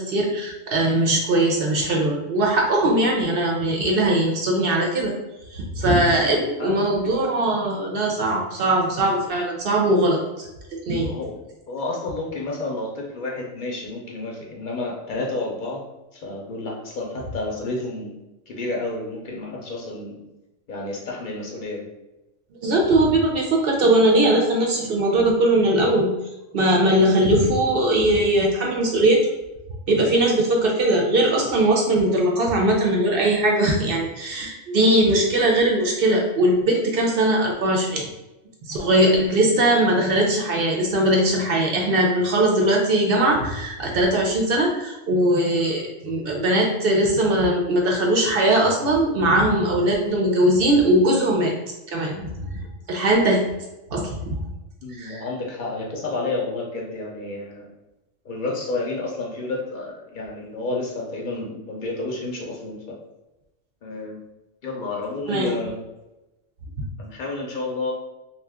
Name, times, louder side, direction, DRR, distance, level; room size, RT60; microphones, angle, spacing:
voice 1, 0.0-5.2 5.5-11.1 22.6-26.1 26.5-29.3 29.9-38.1 38.6-51.5 51.9-52.6 52.9-53.4 53.9-54.4 55.0-55.2 65.3-65.6, right 1 dB, 60° right, 0 dB, 0.7 m, -20 dB
voice 2, 5.9-6.7 11.0-11.4 11.7-18.1 18.5-20.2 20.7-21.9 54.8-57.7 58.2-63.0 63.8-64.2 64.6-65.8 67.0-67.9, left 2 dB, 55° left, -1 dB, 0.6 m, -30 dB
2.8 x 2.3 x 3.5 m, 0.99 s
omnidirectional pair, 1.3 m